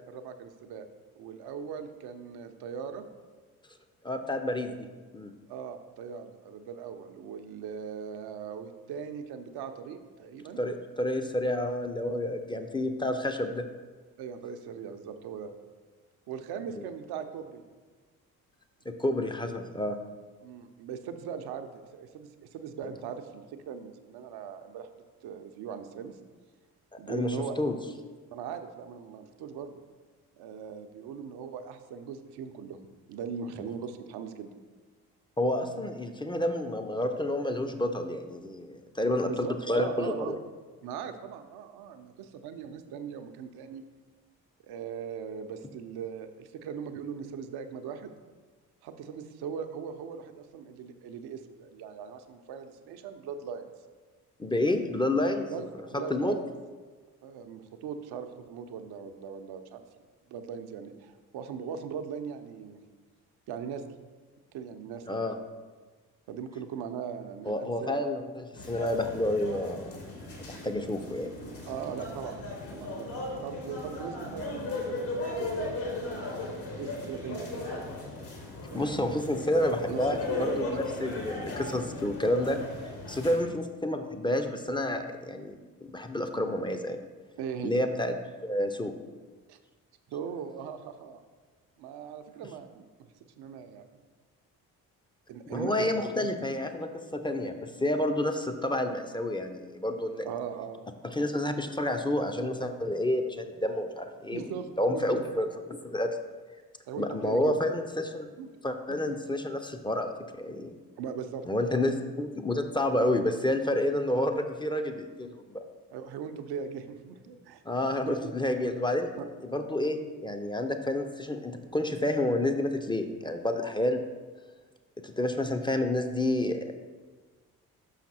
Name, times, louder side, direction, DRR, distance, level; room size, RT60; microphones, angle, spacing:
voice 1, 0.1-0.9 1.2-3.1 5.5-10.6 14.2-15.5 16.3-17.6 20.4-24.9 25.2-26.2 27.0-27.6 28.3-29.8 30.3-32.8 33.1-34.6 39.2-40.4 40.8-43.8 44.7-48.1 48.8-53.7 55.4-56.5 57.2-59.8 60.3-62.8 63.5-63.9 64.5-65.1 66.3-68.0 71.6-73.2 73.4-77.9 78.5-79.1 79.9-80.6 87.4-87.8 89.5-89.6 90.1-91.2 91.8-92.8 93.4-93.9 95.3-95.9 100.2-100.8 104.2-105.2 106.9-107.6 108.4-108.5 108.9-109.1 111.0-111.9 115.9-117.6 118.1-118.3 119.2-119.3, right 7 dB, 60° right, 8 dB, 0.7 m, -39 dB
voice 2, 4.0-4.9 5.1-5.3 10.6-13.7 16.7-16.9 18.9-20.0 27.1-27.8 35.4-40.4 54.4-55.5 55.9-56.4 65.1-65.4 67.5-69.9 70.5-71.3 78.7-82.6 83.1-87.0 87.6-88.1 88.4-88.9 95.5-100.3 101.0-104.4 104.8-106.2 107.0-108.3 108.6-110.7 111.5-115.6 117.6-119.1 119.4-124.0 125.0-126.7, left 1 dB, 10° left, 6 dB, 0.6 m, -29 dB
sound 1, 68.5-83.4, left 2 dB, 65° left, 1.9 m, -37 dB
5.8 x 5.7 x 4.2 m, 1.4 s
hypercardioid pair, 45°, 43 cm